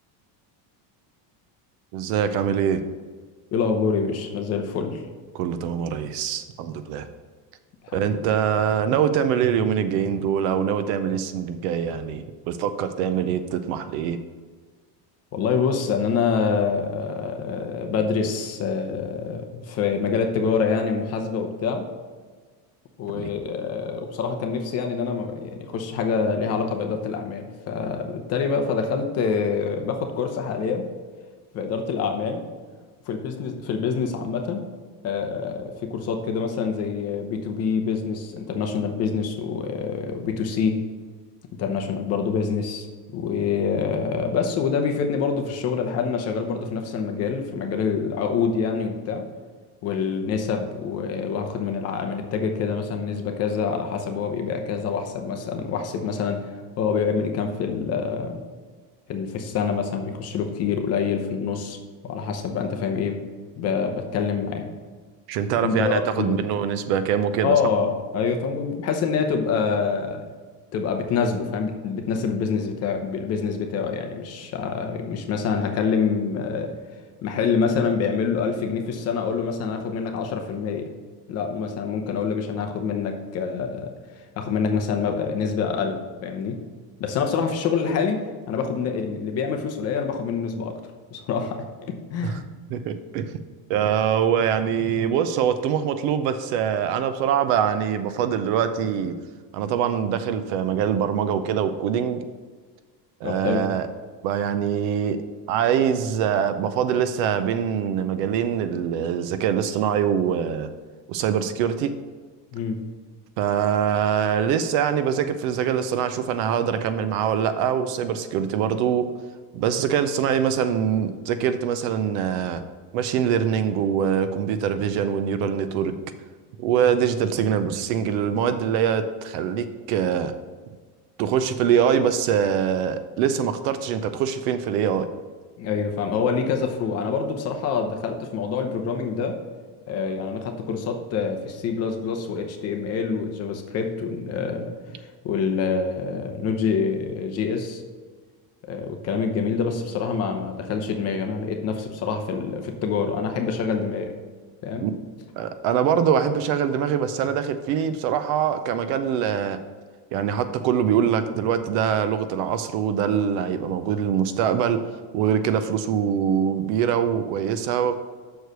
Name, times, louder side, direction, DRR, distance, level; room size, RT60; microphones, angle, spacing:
voice 1, 1.9-2.8 5.3-7.1 7.9-14.2 23.2-23.3 65.3-67.6 92.2-92.4 92.7-93.4 93.7-99.2 99.5-102.2 103.2-103.9 104.2-105.2 105.5-110.7 111.1-111.9 113.4-119.1 119.5-122.6 122.9-126.0 126.6-130.3 131.2-135.1 154.8-154.9 155.4-159.6 160.1-164.8 165.1-167.9, right 8 dB, 55° right, 10 dB, 0.6 m, -23 dB
voice 2, 3.5-5.0 7.8-7.9 15.3-21.9 23.0-30.8 31.5-32.4 33.1-34.6 35.0-40.8 41.6-42.9 43.1-49.2 49.8-56.4 56.8-58.4 59.1-61.8 62.0-63.2 63.6-64.7 65.6-66.4 67.4-70.2 70.7-76.7 77.2-80.9 81.3-83.9 84.4-86.6 87.0-90.7 91.1-92.4 103.2-103.7 112.5-112.8 135.6-139.4 139.9-144.7 145.0-147.8 148.7-154.1 154.6-154.8, left 6 dB, 30° left, 4 dB, 0.8 m, -26 dB
6.5 x 4.7 x 6.7 m, 1.5 s
cardioid pair, 160°, 48 cm